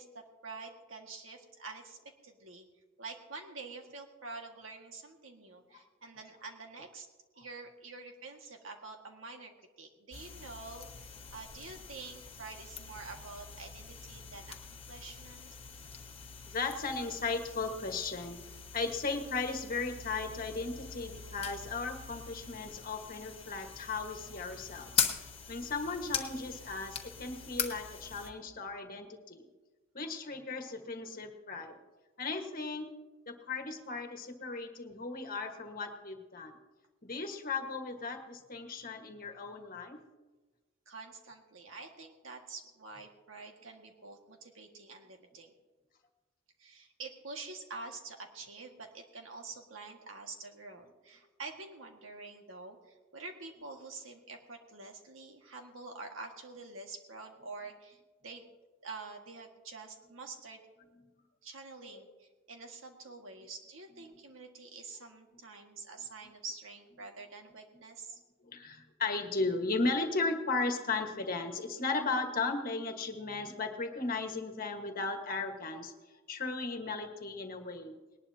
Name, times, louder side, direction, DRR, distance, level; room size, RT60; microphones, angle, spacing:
voice 1, 0.0-2.0 2.2-2.7 3.0-7.1 7.4-9.5 9.8-15.5 40.9-45.5 46.6-58.5 58.8-60.6 61.4-68.2, right 3 dB, 85° right, 3 dB, 1.8 m, -47 dB
sound 1, 10.1-28.3, left 7 dB, 30° left, 1.3 m, -41 dB
voice 2, 16.5-18.4 18.7-29.5 29.9-31.8 32.2-32.9 33.3-36.6 37.0-40.0 61.8-62.0 68.4-75.9 76.3-77.9, left 3 dB, 45° left, 4 dB, 1.5 m, -36 dB
19.5 x 19.0 x 2.8 m, 1.2 s
head